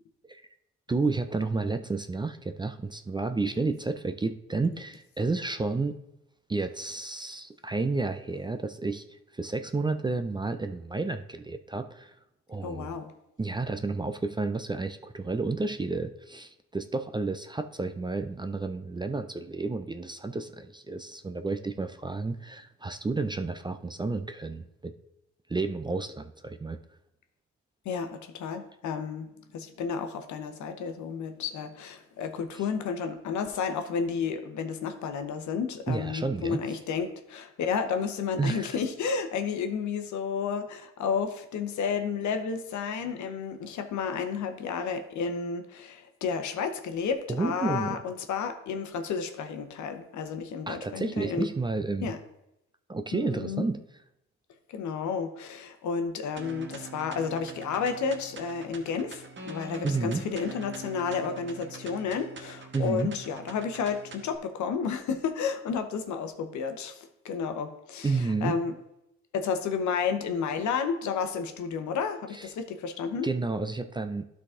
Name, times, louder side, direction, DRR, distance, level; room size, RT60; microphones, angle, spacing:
voice 1, 0.9-6.0 6.5-9.0 9.3-12.1 12.5-13.0 13.4-24.9 25.5-26.8 35.9-36.6 38.4-38.8 47.3-48.0 50.7-52.1 52.9-53.8 59.8-60.2 62.7-63.1 68.0-68.6 72.3-72.5 73.2-74.3, right 3 dB, 15° right, 8 dB, 0.4 m, -31 dB
voice 2, 12.6-13.1 27.8-51.5 52.0-52.2 53.1-53.7 54.7-68.7 69.3-73.3, left 6 dB, 70° left, 8 dB, 1.0 m, -31 dB
sound 1, 56.4-64.4, right 4 dB, 40° right, 1.2 m, -44 dB
12.0 x 4.1 x 3.7 m, 0.86 s
cardioid pair, 90°, 30 cm